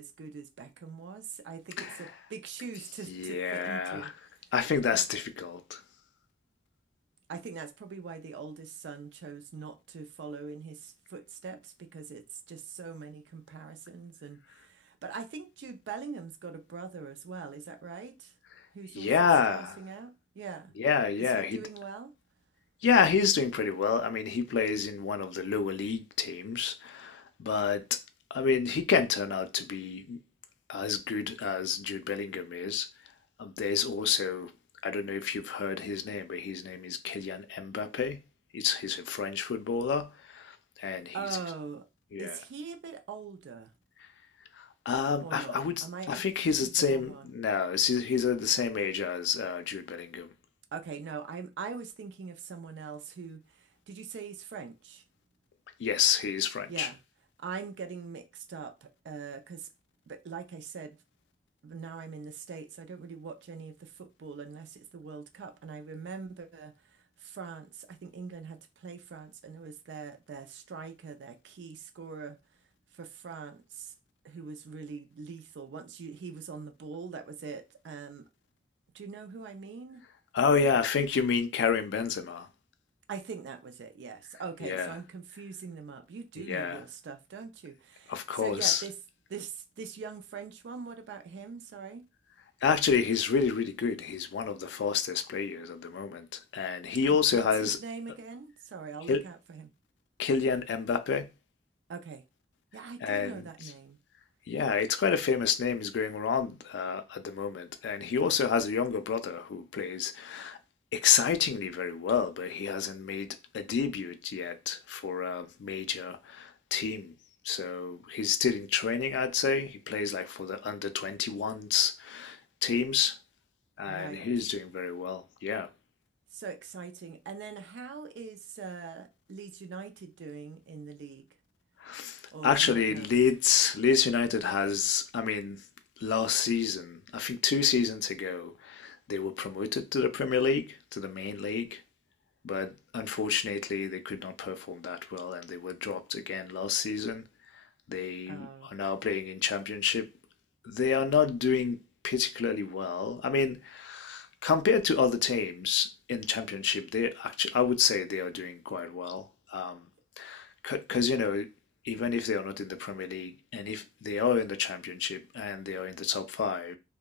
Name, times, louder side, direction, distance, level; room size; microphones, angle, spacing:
voice 1, 0.0-4.1 7.3-18.3 18.7-20.7 21.2-22.1 41.1-41.9 42.2-43.7 45.2-46.2 46.6-47.3 50.7-55.0 56.7-57.0 57.4-59.7 60.1-61.0 61.6-66.7 67.2-72.4 72.9-73.9 74.2-78.3 78.9-80.0 80.4-80.8 83.1-88.9 89.3-92.0 97.0-99.7 101.9-102.2 102.7-104.0 123.9-124.3 126.3-131.2 132.3-133.1 148.3-148.7, right 5 dB, 85° right, 0.4 m, -42 dB
voice 2, 1.8-2.1 3.1-4.1 4.5-5.8 18.9-19.8 20.8-21.6 22.8-27.8 28.3-30.2 30.7-32.9 33.4-34.5 34.8-38.2 38.5-41.2 42.1-42.4 44.5-50.3 55.8-56.9 80.3-82.5 84.6-84.9 86.5-86.8 88.1-88.8 92.6-97.8 99.1-99.2 100.2-101.3 103.0-103.5 104.5-110.6 110.9-117.1 117.4-123.2 123.8-125.7 131.8-135.6 136.0-141.8 142.4-147.2 147.6-150.1 150.6-151.8 152.0-159.9 160.2-161.5 161.8-166.8, left 6 dB, 85° left, 0.3 m, -29 dB
2.8 x 2.1 x 2.2 m
head